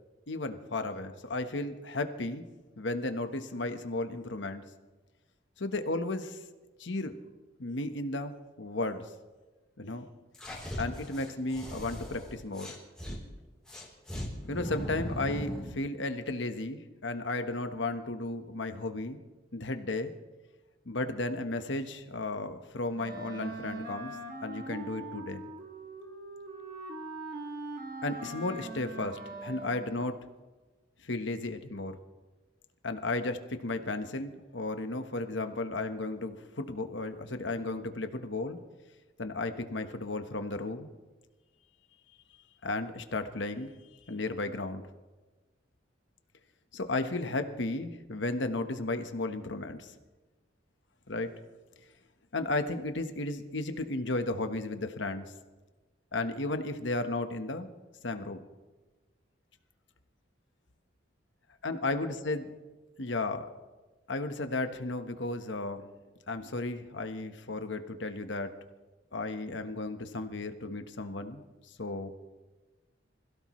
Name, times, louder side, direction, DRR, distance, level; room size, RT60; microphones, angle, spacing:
voice 1, 0.3-2.4 2.8-4.6 5.6-6.4 6.8-7.1 7.6-9.1 9.8-10.1 10.8-12.7 14.5-19.2 19.5-20.1 20.8-24.2 24.4-25.5 28.0-30.2 31.0-32.0 32.8-38.6 39.2-40.9 42.6-43.7 44.1-44.8 46.7-49.9 51.1-51.3 52.3-55.3 56.1-57.7 58.0-58.4 61.6-62.4 63.0-63.5 64.1-65.9 66.3-68.5 69.1-72.1, left 2 dB, 70° left, 8 dB, 1.2 m, -34 dB
sound 1, 10.3-13.2 13.7-15.7, equal, 5° left, 3.7 m, -39 dB
Wind instrument woodwind instrument, 22.9-30.1, right 2 dB, 50° right, 2.5 m, -42 dB
26.0 x 16.5 x 3.2 m, 1.2 s
head